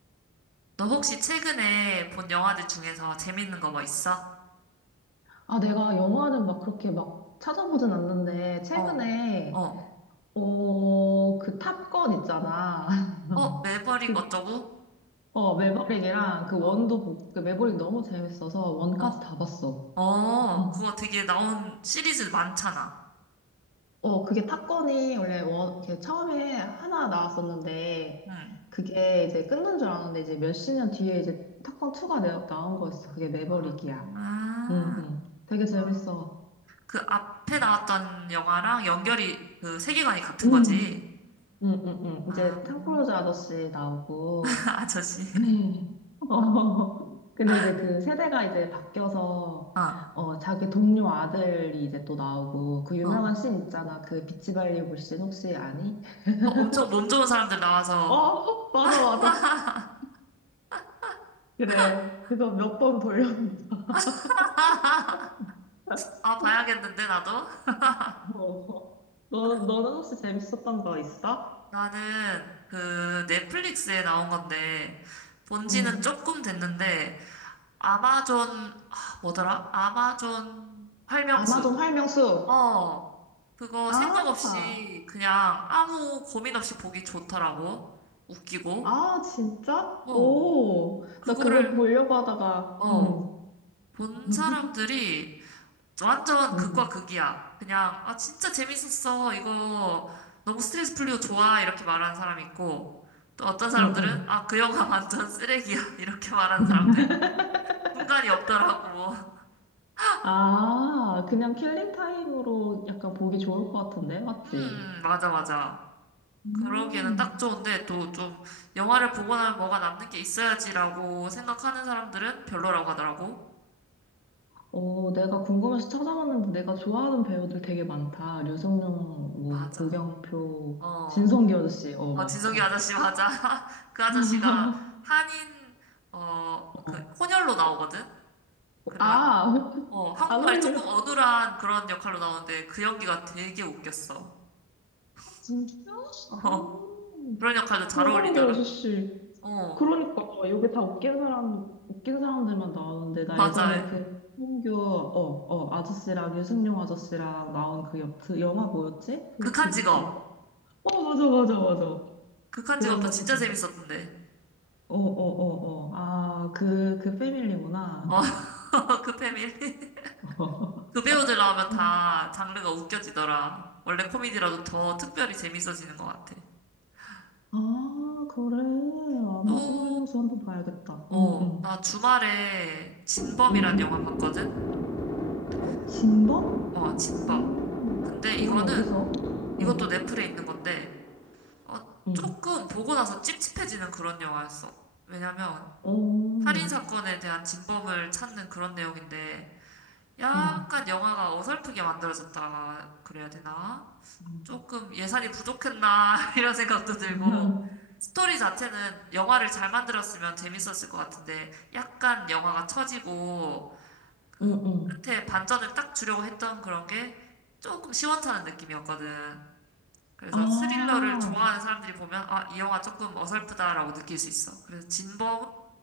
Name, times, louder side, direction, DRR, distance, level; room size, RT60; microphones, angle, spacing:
voice 1, 0.8-4.2 8.7-9.0 9.5-9.8 13.4-14.6 16.6-16.8 19.0-19.2 20.0-22.9 28.3-28.6 34.0-35.0 35.8-35.9 36.9-37.2 37.5-39.4 39.6-41.0 42.3-43.0 44.4-45.4 47.5-47.7 49.8-49.9 53.0-53.2 56.6-58.1 58.8-59.9 60.7-61.2 61.7-61.9 63.9-65.3 66.2-68.2 71.7-77.5 77.8-81.7 82.5-83.0 83.6-87.8 88.3-88.9 90.1-90.4 91.4-91.7 92.8-93.1 93.9-95.6 96.0-102.9 103.4-107.0 108.1-109.3 110.0-110.2 114.5-115.8 116.6-123.3 129.5-130.0 130.8-131.3 132.1-134.7 135.0-135.7 136.1-136.6 136.9-138.0 139.0-139.2 139.9-144.3 145.2-145.4 146.3-146.7 147.4-148.6 149.4-149.8 153.3-153.9 159.4-160.0 162.5-164.1 168.1-169.7 170.0-170.1 170.9-176.2 177.0-177.3 179.5-180.0 181.1-184.5 185.7-185.8 186.7-187.4 188.1-188.8 189.6-190.9 191.7-191.8 192.1-194.6 195.1-195.6 196.5-199.9 200.2-203.8 204.1-204.2 204.5-207.4 208.1-214.0 214.4-214.6 215.0-217.1 217.6-219.4 220.2-225.5, right 4 dB, 55° right, 5 dB, 1.7 m, -28 dB
voice 2, 5.3-7.1 7.4-9.5 10.4-13.6 14.1-14.2 15.3-19.8 20.5-20.8 24.0-28.2 28.7-31.4 31.6-34.1 34.7-35.2 35.5-36.3 40.4-40.8 41.6-44.6 45.3-45.9 46.3-47.1 47.4-49.6 50.2-56.7 58.1-59.3 61.6-64.0 65.9-66.0 66.4-66.5 68.3-68.8 69.3-71.4 75.7-76.0 81.4-82.4 83.9-84.7 88.8-93.3 94.3-94.5 96.5-96.8 103.8-104.2 106.6-108.2 110.2-114.8 116.4-117.2 124.7-130.8 131.1-132.6 134.1-134.7 136.8-137.0 139.0-139.7 140.3-140.8 145.4-147.4 148.0-149.1 149.7-151.6 152.0-154.0 154.4-159.5 160.0-160.1 160.8-162.0 162.8-163.4 164.9-168.1 170.2-170.7 171.7-171.9 177.5-181.6 183.5-184.0 185.6-186.5 187.2-188.0 188.4-189.1 189.6-189.8 192.1-192.3 195.8-196.7 200.3-200.6 204.2-204.5 207.1-207.6 214.4-214.9 220.3-221.4, left 2 dB, 70° left, 5 dB, 1.6 m, -27 dB
sound 1, 183.2-191.5, equal, 15° left, 4.3 m, -33 dB
29.0 x 18.0 x 7.8 m, 0.97 s
head